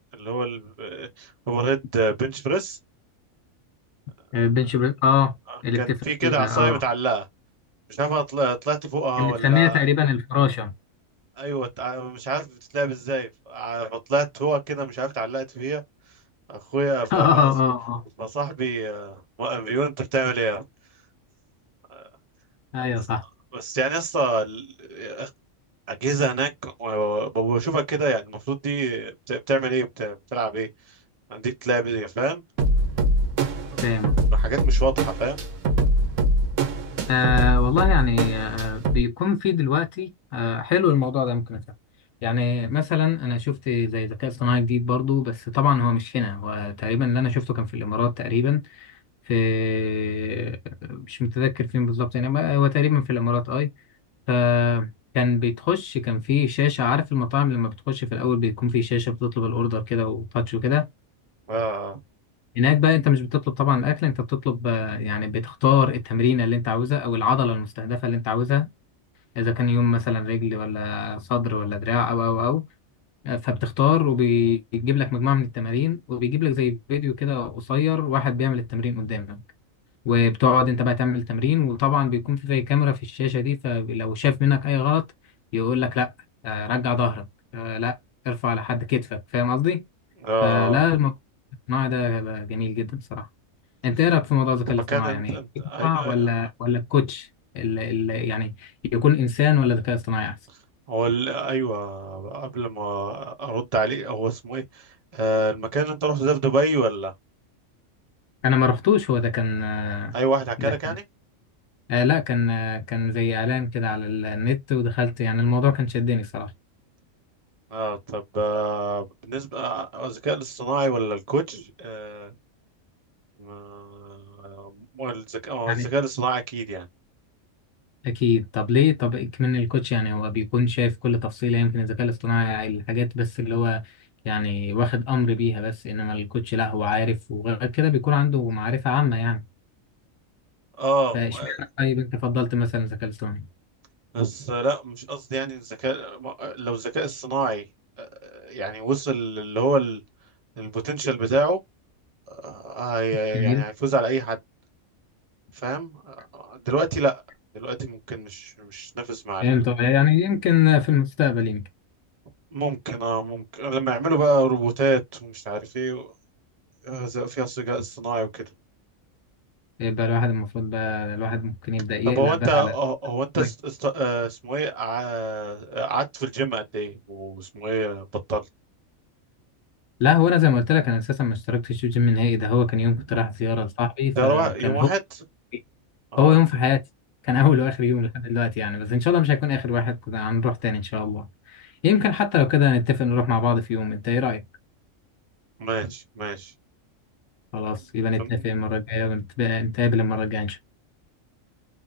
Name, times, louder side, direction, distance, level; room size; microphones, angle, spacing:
voice 1, 0.1-2.8 5.5-7.2 7.9-9.8 11.4-15.8 16.5-17.5 18.2-20.6 21.9-22.0 23.5-25.3 25.9-30.7 31.3-32.4 33.7-33.8 34.3-35.4 61.5-62.0 90.2-90.8 94.7-96.3 100.9-107.1 110.1-111.0 117.7-122.3 123.4-126.9 140.8-141.6 144.1-147.7 148.0-150.0 150.6-151.6 152.3-154.4 155.6-157.2 157.5-159.7 162.5-166.1 166.8-168.4 172.0-178.4 183.1-183.2 184.2-185.0 186.1-186.4 195.6-196.5 197.7-197.8 198.2-198.3, right 3 dB, 40° right, 0.6 m, -26 dB
voice 2, 4.3-5.3 5.6-6.8 9.2-10.7 17.1-18.0 22.7-23.2 33.8-34.2 37.1-41.6 42.2-48.9 49.3-50.6 50.8-53.7 54.3-60.9 62.5-68.7 69.4-72.6 73.2-79.4 80.1-85.1 85.5-86.1 86.4-87.3 87.5-88.0 88.3-89.8 90.4-91.1 91.7-93.3 93.8-95.4 95.8-97.3 97.5-100.4 108.4-110.1 110.6-111.0 111.9-116.5 125.7-125.9 128.0-133.8 134.2-139.4 141.1-143.5 153.3-153.6 159.4-161.6 169.8-172.7 173.4-173.5 180.0-184.9 186.2-186.8 187.2-194.4 197.5-200.6, left 7 dB, 80° left, 1.0 m, -23 dB
sound 1, 32.6-39.0, equal, 70° right, 1.0 m, -22 dB
3.1 x 2.2 x 2.4 m
omnidirectional pair, 1.4 m